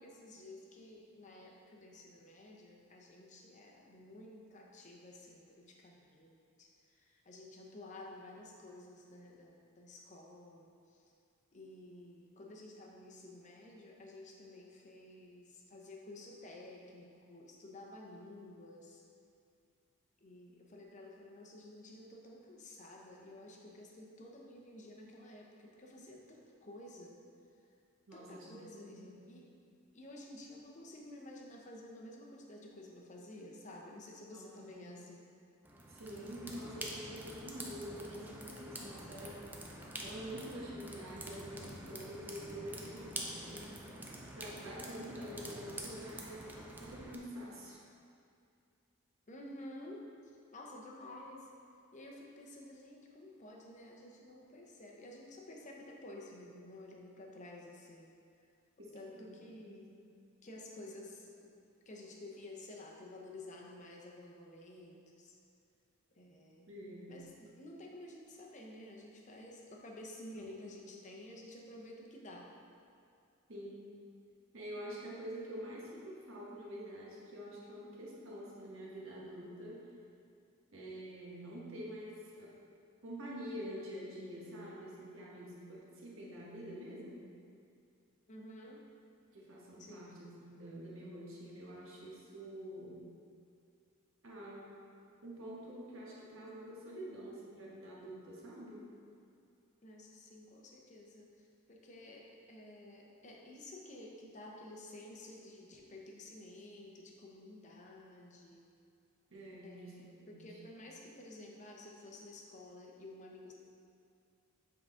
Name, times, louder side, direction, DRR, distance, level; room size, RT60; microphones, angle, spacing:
voice 1, 0.0-11.0 11.5-19.0 20.2-27.2 28.1-29.5 29.9-35.3 49.3-50.1 50.5-51.5 51.9-58.1 58.9-59.9 60.4-61.5 61.9-65.4 66.2-66.7 67.1-72.5 88.3-88.9 89.8-90.1 99.8-108.7 109.6-113.5, left 1 dB, 35° left, -1 dB, 0.7 m, -52 dB
voice 2, 28.1-29.2 34.3-34.9 35.9-39.4 40.0-43.7 44.0-47.8 58.8-59.3 59.6-59.8 66.7-67.2 70.3-70.5 73.5-73.8 74.5-79.8 80.7-82.5 83.0-87.3 89.3-93.0 94.2-94.7 95.2-98.8 109.3-110.0 110.3-110.4, equal, 65° right, -5 dB, 1.2 m, -47 dB
sound 1, 35.6-47.2, right 1 dB, 10° right, 0.4 m, -47 dB
7.2 x 3.9 x 3.6 m, 2.5 s
head